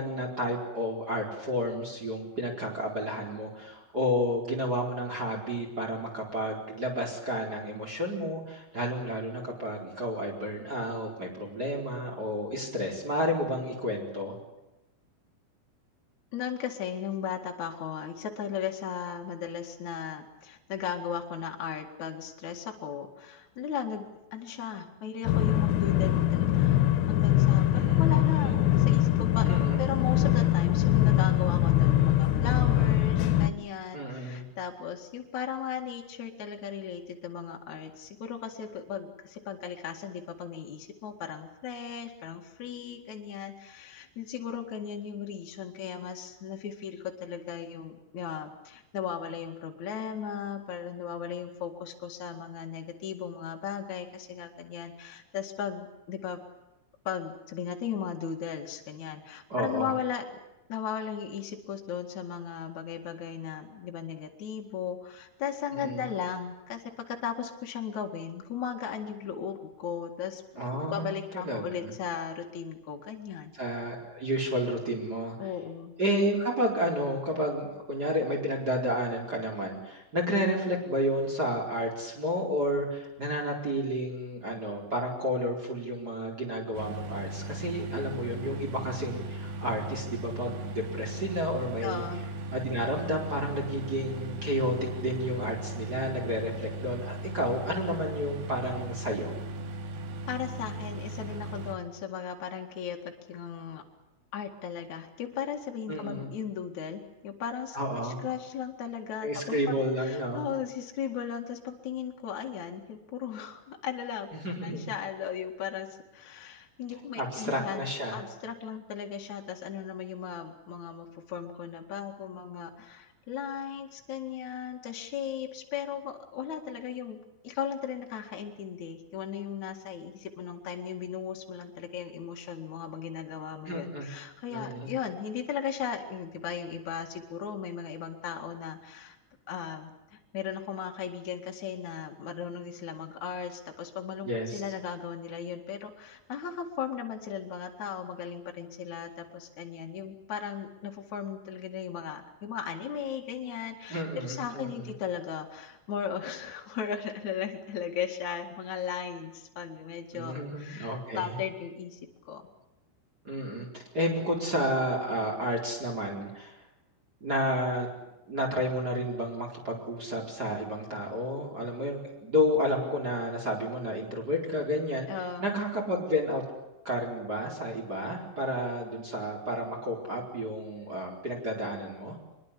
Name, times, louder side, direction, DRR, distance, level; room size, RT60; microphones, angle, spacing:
voice 1, 0.0-14.4 27.7-28.7 29.4-29.8 33.9-34.4 59.5-59.9 65.8-66.0 70.6-71.9 73.6-75.3 76.0-92.0 92.5-99.3 105.9-106.3 107.7-108.2 109.2-110.5 114.3-114.9 117.2-118.2 133.7-134.1 134.5-134.9 144.2-144.6 153.9-154.9 160.1-161.3 163.2-166.6 167.2-167.9 168.3-175.1 175.4-176.4 176.8-182.2, equal, 20° right, 1 dB, 4.5 m, -31 dB
voice 2, 16.3-26.8 27.1-29.5 29.8-56.4 57.0-60.2 60.7-70.4 70.9-73.5 75.4-75.9 91.8-92.2 100.2-103.8 104.3-107.8 108.0-114.3 114.6-139.2 139.5-162.0 162.3-162.4 175.1-175.4, left 8 dB, 50° left, 2 dB, 2.8 m, -36 dB
sound 1, 25.3-33.5, left 13 dB, 70° left, 3.4 m, -23 dB
sound 2, 86.7-101.7, right 1 dB, 70° right, 4.5 m, -37 dB
24.5 x 22.5 x 8.4 m, 0.95 s
omnidirectional pair, 5.3 m